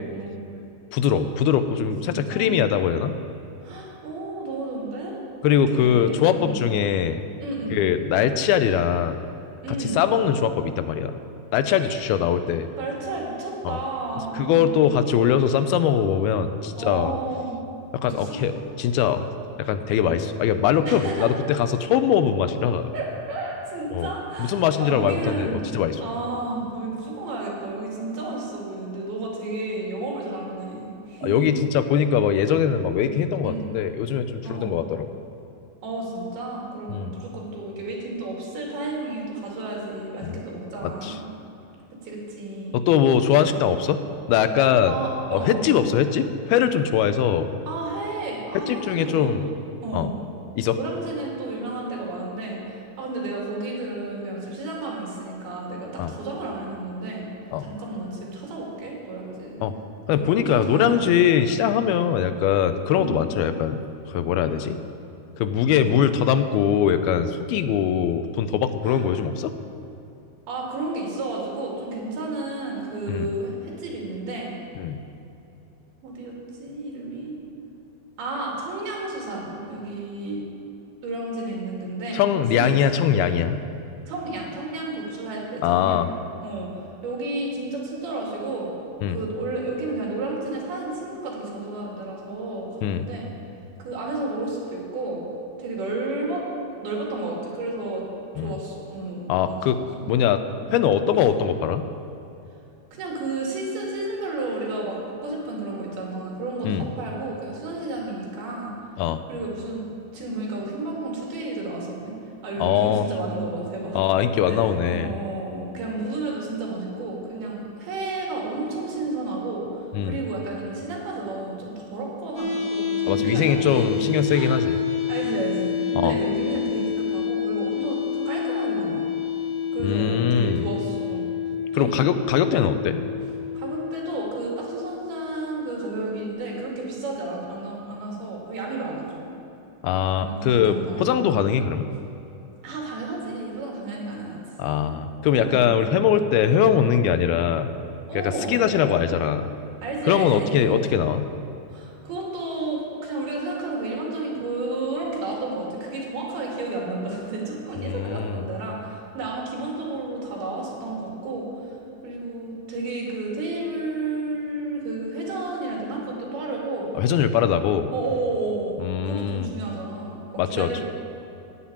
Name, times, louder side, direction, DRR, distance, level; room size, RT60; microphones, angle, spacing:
voice 1, 0.1-0.4 1.0-1.2 2.0-2.6 3.6-5.2 5.7-6.6 7.4-7.8 9.6-10.1 11.8-12.0 12.8-14.7 16.8-17.6 18.1-18.4 20.9-21.3 22.9-25.6 26.0-31.3 33.0-33.1 33.4-33.6 34.4-34.7 35.8-41.3 42.0-42.8 44.9-45.6 47.7-49.3 49.8-50.1 50.7-57.3 57.6-59.7 60.1-61.2 63.0-63.1 65.6-66.0 68.8-69.0 70.5-74.5 76.0-77.4 78.2-80.4 81.0-82.2 82.5-82.7 84.1-86.1 86.4-88.7 89.1-93.3 93.8-95.3 95.6-96.4 96.8-98.0 98.4-99.6 100.0-100.1 100.6-100.7 102.9-108.7 109.3-109.8 110.1-112.1 112.4-114.0 114.4-124.5 125.1-129.0 129.7-131.3 131.7-132.0 133.6-139.3 140.1-141.3 142.6-144.4 145.4-145.7 148.1-148.7 149.8-150.8 151.7-161.8 162.0-166.9 167.9-168.8 169.0-170.8, right 2 dB, 90° right, -2 dB, 4.2 m, -31 dB
voice 2, 0.9-3.1 5.4-7.2 7.7-9.2 9.9-11.1 11.5-12.7 13.7-13.8 14.4-17.1 17.9-18.5 18.8-19.3 19.6-22.9 23.9-24.1 24.4-26.0 31.2-35.1 36.9-37.1 40.2-40.3 40.8-41.1 42.7-44.0 44.3-44.9 45.3-47.5 48.5-49.4 49.9-50.1 50.6-50.8 56.0-56.1 57.5-57.7 59.6-59.7 60.1-63.8 64.1-64.8 65.4-69.5 73.1-73.3 74.8-75.0 82.1-83.6 85.6-86.1 89.0-89.2 92.8-93.1 98.4-98.6 99.3-99.8 100.1-100.4 100.7-101.9 106.6-106.8 109.0-109.2 112.6-113.1 114.0-115.1 119.9-120.2 123.1-124.8 126.0-126.2 129.8-130.6 131.7-133.0 139.8-141.9 144.6-147.7 148.2-149.5 150.1-151.3 157.8-158.4 167.0-167.9 168.8-169.5 170.4-170.7, left 9 dB, 90° left, 10 dB, 2.6 m, -21 dB
sound 1, 122.4-136.3, left 8 dB, 35° left, 2.9 m, -28 dB
14.0 x 5.9 x 9.8 m, 2.9 s
omnidirectional pair, 4.3 m